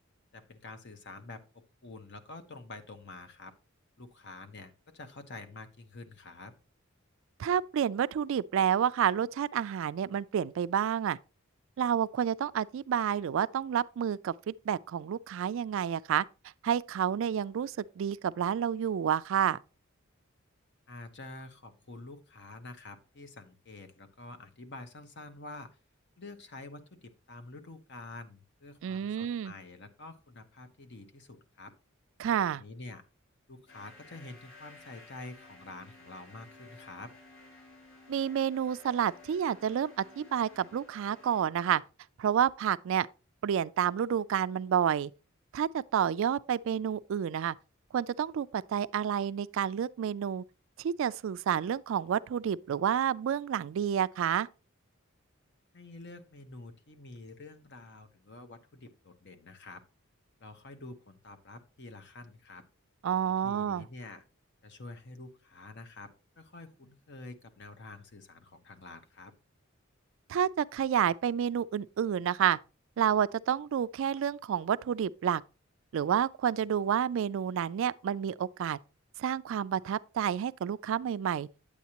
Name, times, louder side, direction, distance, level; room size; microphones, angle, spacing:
voice 1, 0.3-3.5 4.0-6.5 20.9-25.7 26.2-31.7 32.4-33.0 33.5-37.1 55.7-59.8 60.4-62.6 63.4-64.2 64.6-69.3, left 2 dB, 55° left, 1.0 m, -48 dB
voice 2, 7.4-11.2 11.8-16.2 16.6-19.6 28.8-29.5 32.2-32.6 38.1-41.8 42.2-43.1 43.4-45.1 45.5-47.6 47.9-50.4 50.8-54.5 63.0-63.9 70.3-72.6 73.0-75.4 75.9-78.8 79.2-81.5, right 8 dB, 65° right, 0.3 m, -29 dB
sound 1, 33.7-41.5, left 2 dB, 85° left, 4.3 m, -54 dB
8.5 x 8.3 x 2.9 m
head